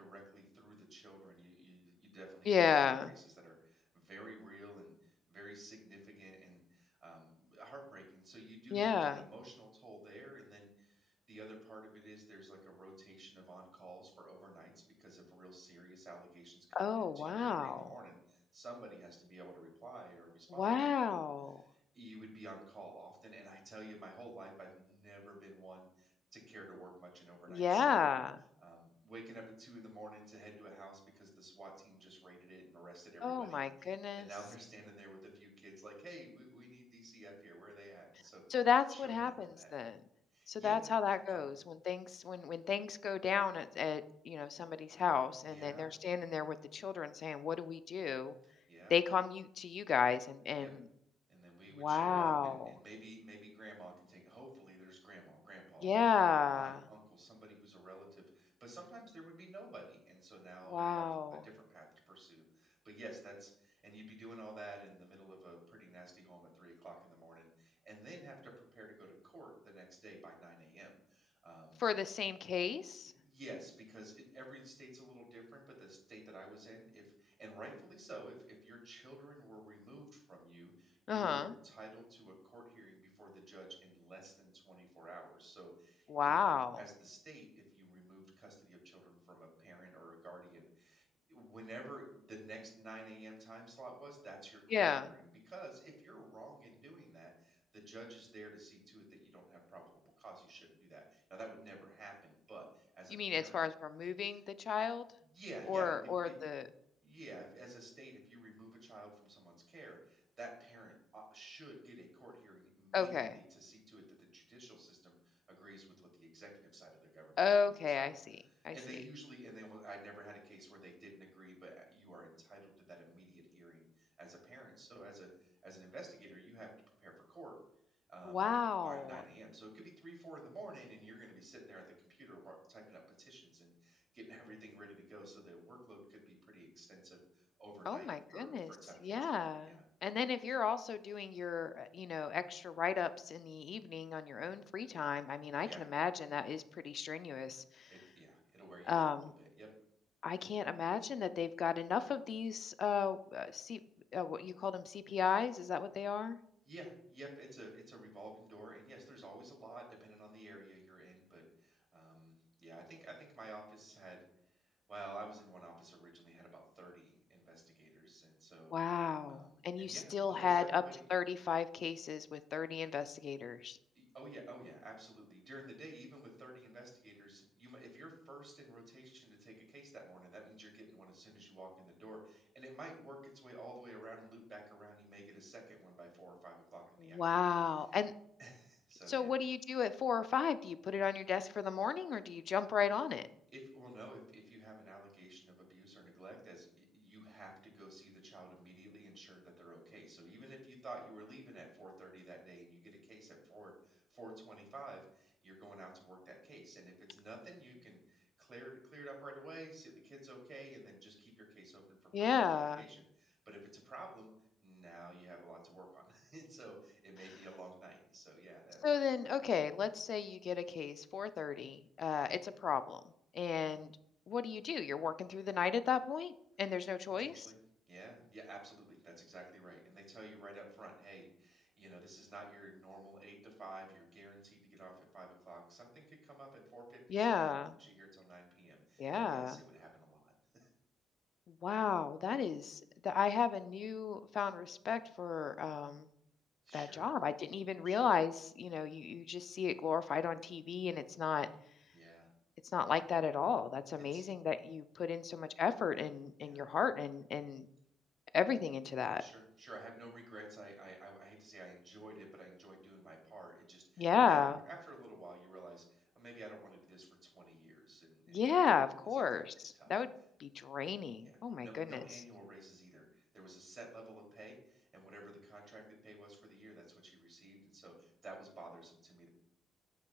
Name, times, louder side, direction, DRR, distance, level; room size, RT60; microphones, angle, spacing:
voice 1, 0.0-2.7 3.1-14.7 15.0-21.2 21.6-28.1 28.6-38.4 38.9-39.7 40.3-40.9 41.3-41.6 45.4-45.9 48.4-48.9 50.6-50.7 51.3-56.1 56.5-61.1 61.3-71.8 73.1-86.3 86.8-99.8 100.2-103.6 104.3-104.4 105.3-106.3 107.0-118.1 118.5-126.7 127.0-127.5 128.1-128.5 128.8-139.2 139.6-139.8 145.6-145.8 147.9-149.7 156.6-164.3 164.9-168.7 169.3-171.0 173.9-187.6 188.4-189.4 193.5-212.5 212.8-214.3 214.6-219.0 223.7-223.8 227.2-227.6 227.9-240.7 246.6-247.1 247.8-248.0 251.9-252.3 252.9-253.0 254.1-254.2 256.4-256.6 259.2-268.8 269.7-269.9 271.2-271.4 271.6-279.3, right 1 dB, 40° right, 0 dB, 2.8 m, -53 dB
voice 2, 2.5-3.1 8.7-9.2 16.7-17.9 20.6-21.6 27.5-28.4 33.2-34.3 38.5-39.5 39.7-40.0 40.5-48.3 48.9-50.8 51.7-52.7 55.8-56.8 60.7-61.4 71.8-73.1 81.1-81.5 86.1-86.8 94.7-95.1 103.1-105.0 105.7-106.6 112.9-113.3 117.4-118.4 118.6-118.8 128.3-129.2 137.9-138.7 139.0-147.9 148.9-149.3 150.2-153.8 154.1-156.4 168.7-170.8 171.1-173.8 187.1-188.1 189.1-193.2 212.1-212.8 218.8-223.0 223.3-223.9 224.3-226.3 226.6-227.5 237.1-237.7 239.0-239.6 241.5-246.1 246.7-251.5 252.7-257.7 258.3-259.2 264.0-264.6 268.3-269.5 269.9-270.1 270.4-272.0, left 7 dB, 60° left, 13 dB, 0.4 m, -35 dB
8.2 x 8.2 x 2.3 m, 0.73 s
cardioid pair, 85°, 0 cm